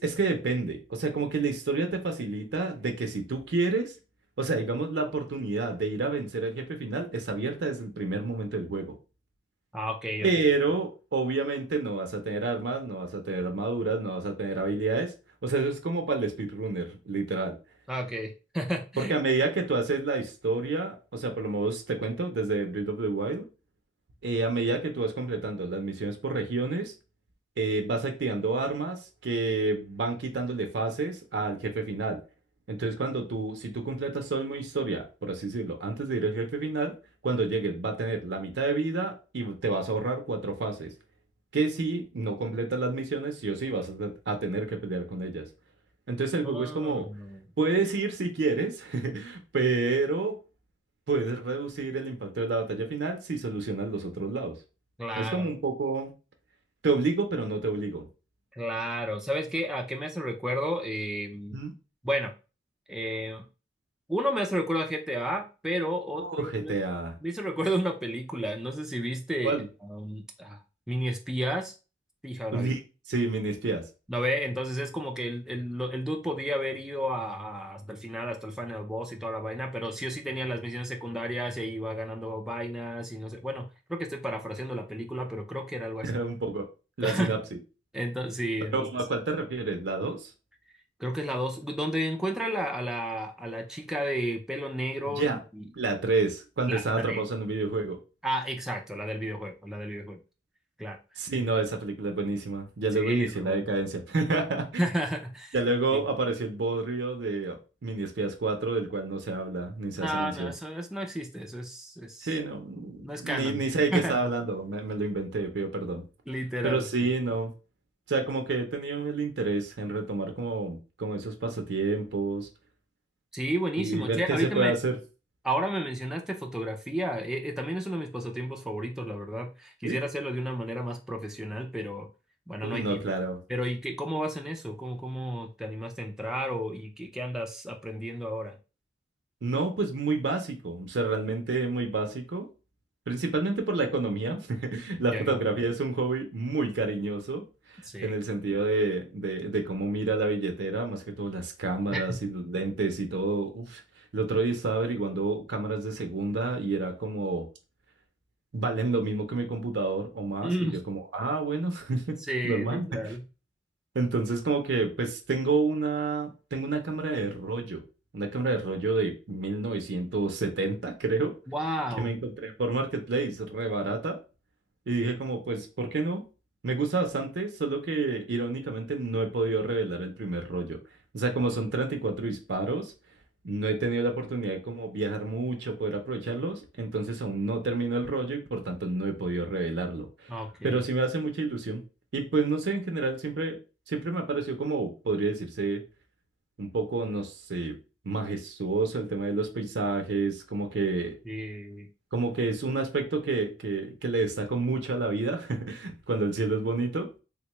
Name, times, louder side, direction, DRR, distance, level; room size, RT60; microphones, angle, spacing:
voice 1, 0.0-3.9 4.4-9.0 10.2-15.1 15.4-17.5 19.0-23.4 24.2-26.9 27.6-32.2 32.7-36.9 37.2-40.9 41.5-45.4 46.1-47.1 47.6-50.3 51.1-54.5 55.2-56.1 56.8-58.0 61.5-61.7 66.1-67.1 69.4-69.7 72.5-72.8 73.1-73.8 86.0-86.6 87.0-87.6 88.7-90.3 95.1-95.4 95.8-98.0 101.2-104.8 105.5-107.6 107.8-110.5 112.2-116.0 116.6-117.5 118.1-122.5 123.8-124.9 129.8-130.0 132.6-133.4 139.4-142.5 143.1-147.4 147.7-153.8 154.1-157.4 158.5-162.1 162.4-163.2 163.9-167.8 168.1-171.3 172.0-174.2 174.9-176.2 176.6-180.8 181.1-182.9 183.4-190.3 190.6-191.8 192.1-193.6 193.9-195.8 196.6-197.7 198.1-201.1 202.1-207.1, right 3 dB, 70° right, 4 dB, 0.5 m, -29 dB
voice 2, 9.7-10.3 17.9-19.1 46.4-47.4 55.0-55.5 58.5-61.6 62.0-62.3 62.9-63.5 64.1-66.7 67.2-69.6 69.8-70.6 70.9-71.7 72.2-72.7 74.1-86.1 87.0-87.3 87.9-88.9 91.0-95.6 96.7-97.2 98.2-100.2 100.8-101.0 101.3-101.4 102.9-103.7 104.8-105.6 105.9-106.0 109.9-112.3 113.0-113.6 113.9-114.2 116.3-117.1 123.3-124.7 125.4-132.1 132.5-133.0 133.5-138.6 145.1-145.4 147.9-148.1 151.9-152.2 160.4-160.8 162.3-163.2 171.5-172.1 190.3-190.8 201.3-201.9, equal, 5° right, 2 dB, 0.3 m, -32 dB
3.5 x 2.2 x 2.9 m, 0.32 s
head